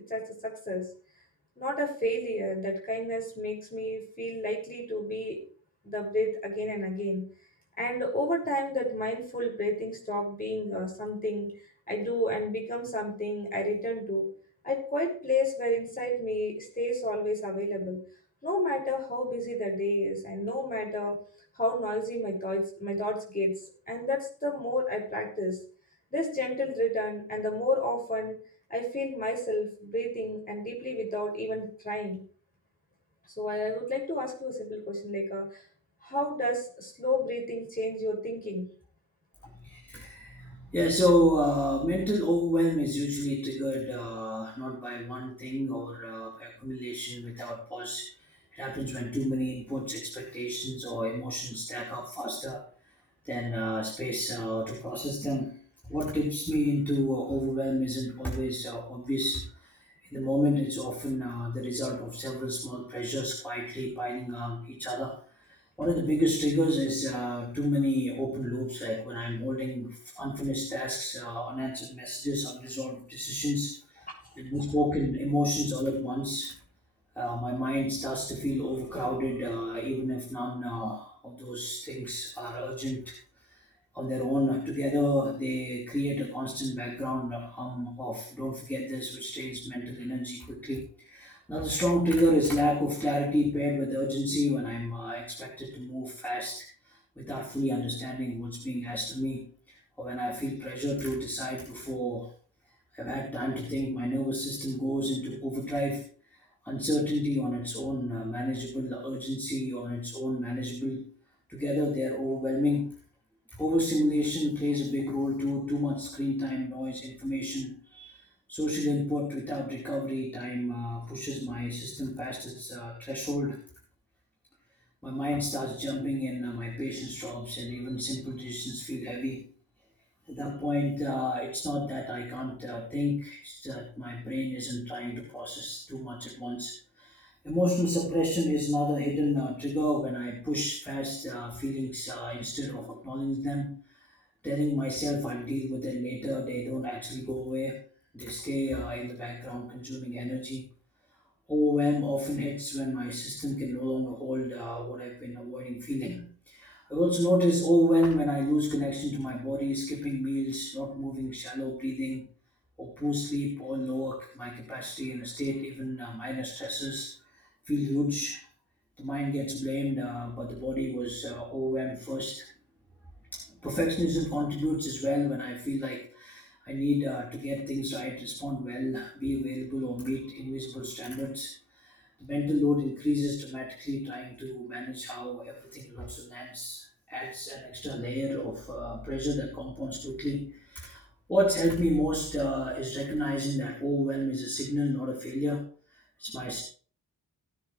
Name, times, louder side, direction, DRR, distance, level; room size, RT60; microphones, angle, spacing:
voice 1, 0.1-0.9 1.6-5.4 5.8-7.3 7.8-11.5 11.9-14.3 14.6-18.0 18.4-21.2 21.5-23.5 23.9-25.6 26.1-28.4 28.7-32.2 33.4-35.6 36.0-38.7, left 1 dB, 20° left, -1 dB, 6.7 m, -31 dB
voice 2, 39.6-52.6 53.2-55.6 55.9-59.8 60.1-65.2 65.5-74.1 74.4-76.6 77.2-83.2 83.5-83.6 83.9-102.3 102.9-106.1 106.6-111.1 111.5-112.9 113.5-123.6 125.0-129.5 130.3-143.8 144.4-147.8 148.1-150.6 151.5-162.3 162.8-167.1 167.6-168.4 169.0-172.5 173.3-191.0 191.3-195.7 196.2-196.6, left 1 dB, 5° left, -4 dB, 4.4 m, -31 dB
18.5 x 10.0 x 3.4 m, 0.42 s
wide cardioid pair, 135°, 38 cm